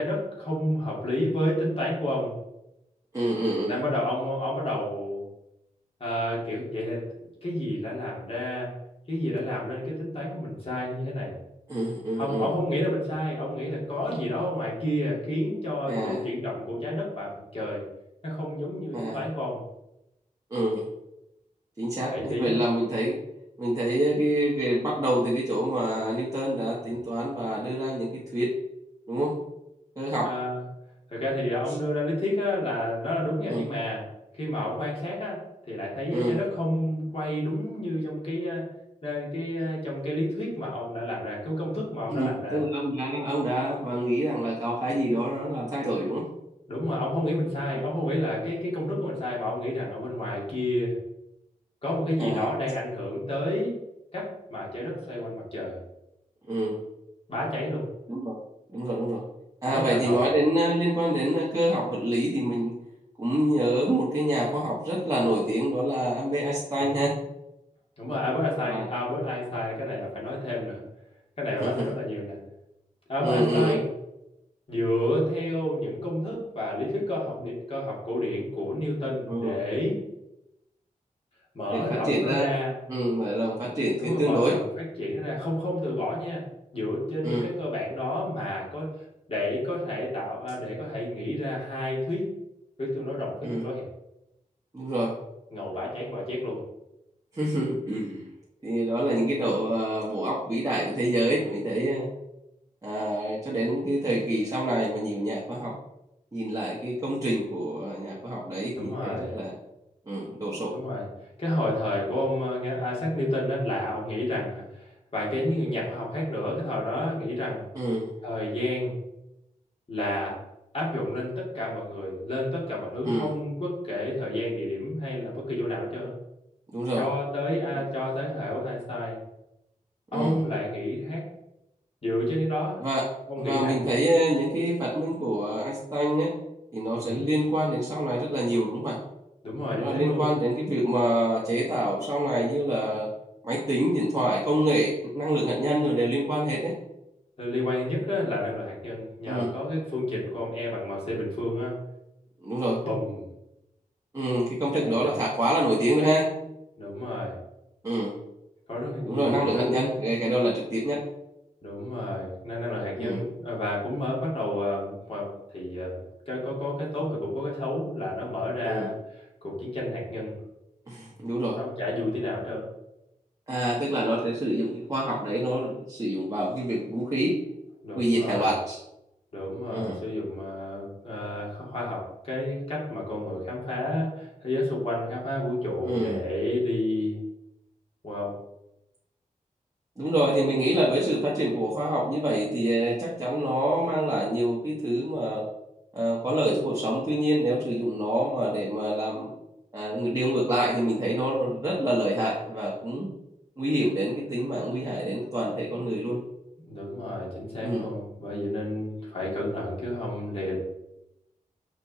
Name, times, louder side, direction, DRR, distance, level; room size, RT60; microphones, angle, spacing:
voice 1, 0.0-2.3 3.7-5.2 6.0-7.0 7.4-8.7 9.1-11.4 12.2-17.8 18.2-19.6 22.1-22.5 30.2-30.6 31.1-34.0 34.3-38.6 39.0-42.6 46.7-51.0 51.8-53.8 54.1-55.8 57.3-57.9 59.6-60.2 67.0-67.1 68.0-70.8 71.4-72.4 73.1-73.9 74.7-80.0 81.5-82.7 84.0-86.4 86.7-88.9 89.3-92.3 92.8-93.9 95.5-96.6 108.8-109.4 110.7-111.1 111.4-117.7 118.2-118.9 119.9-120.4 120.7-126.1 126.9-129.2 130.1-131.2 132.0-132.8 133.3-133.8 136.9-137.2 139.4-140.3 147.4-151.8 152.8-153.2 154.6-155.1 156.8-157.4 158.7-159.8 161.6-166.0 166.3-170.3 171.5-172.7 177.8-178.5 179.3-187.2 188.0-188.3 206.6-210.5, left 1 dB, 45° left, -4 dB, 2.8 m, -30 dB
voice 2, 3.1-3.8 11.7-12.5 15.9-16.3 18.9-19.2 20.5-20.9 21.8-23.2 23.6-28.5 29.1-29.3 29.9-30.3 33.5-33.6 36.1-36.4 42.1-46.3 52.2-52.5 56.5-56.8 58.1-58.3 58.7-59.3 59.6-62.8 63.2-67.2 68.7-68.9 71.6-71.9 73.2-73.8 79.3-79.6 81.7-82.5 82.9-84.6 87.2-87.5 93.4-93.7 94.7-95.2 97.3-98.3 98.6-102.1 102.8-105.7 106.3-109.5 110.1-110.7 117.7-118.1 123.0-123.3 126.7-127.1 130.1-130.4 132.8-133.0 133.4-136.3 136.7-139.0 139.7-143.1 143.4-146.7 149.2-149.5 152.4-152.8 154.1-156.3 157.8-158.2 159.0-161.0 163.0-163.2 168.6-168.9 170.9-171.6 173.5-177.3 177.9-178.8 179.7-180.0 185.8-186.2 190.0-195.4 195.9-199.3 199.7-203.1 203.6-206.2 207.6-207.8, right 1 dB, 25° right, -7 dB, 1.6 m, -26 dB
6.8 x 4.4 x 4.3 m, 0.86 s
wide cardioid pair, 120°, 14 cm